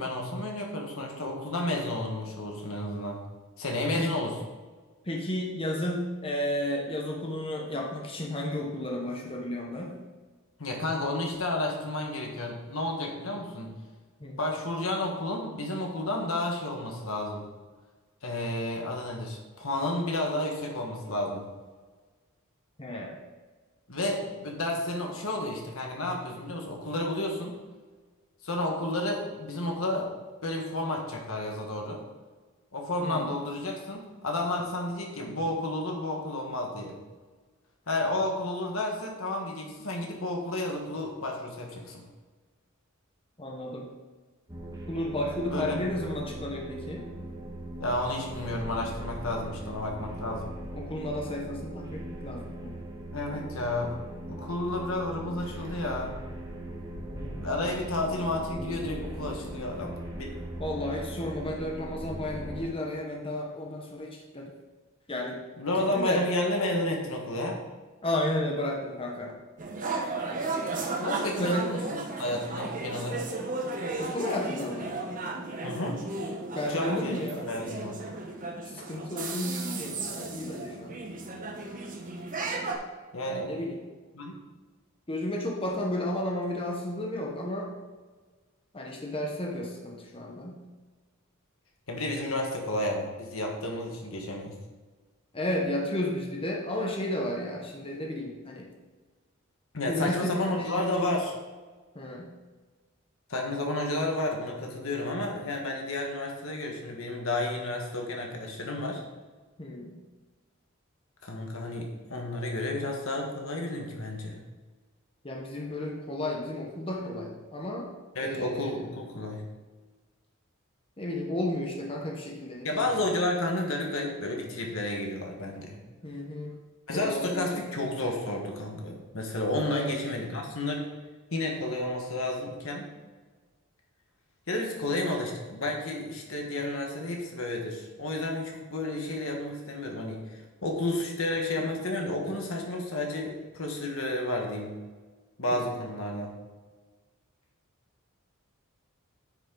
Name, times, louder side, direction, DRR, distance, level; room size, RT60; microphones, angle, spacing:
voice 1, 0.0-3.2 3.6-4.3 10.6-13.7 14.4-17.4 18.2-21.4 23.9-27.6 28.4-30.1 30.4-32.0 32.7-37.0 37.9-42.0 45.5-45.8 47.8-50.5 53.1-53.9 54.3-56.1 57.4-60.4 65.6-67.6 71.0-73.2 75.6-76.0 76.7-77.2 77.5-78.0 83.1-83.5 84.1-84.3 91.9-94.6 99.7-101.3 103.3-109.0 111.2-114.4 118.1-119.4 122.6-125.8 126.9-130.9 131.3-132.9 134.5-144.7 145.4-146.3, left 1 dB, 70° left, 1 dB, 1.6 m, -31 dB
voice 2, 5.0-10.0 14.2-14.4 22.8-23.2 33.0-33.4 43.4-43.9 44.9-47.1 50.7-52.8 57.1-57.5 60.6-64.5 65.1-65.4 65.8-66.3 68.0-69.3 71.4-71.7 74.0-74.9 76.5-77.5 78.6-81.0 83.3-83.8 85.1-87.7 88.7-90.6 95.3-98.7 99.9-101.1 101.9-102.3 109.6-110.0 115.2-117.9 118.2-118.9 121.0-123.1 126.0-126.6 126.9-127.6 129.7-130.0 145.5-145.8, left 1 dB, 25° left, 0 dB, 1.1 m, -33 dB
sound 1, 44.5-62.7, right 1 dB, 20° right, 1.6 m, -39 dB
sound 2, 69.6-82.7, right 3 dB, 40° right, 1.1 m, -35 dB
9.0 x 6.2 x 3.9 m, 1.3 s
head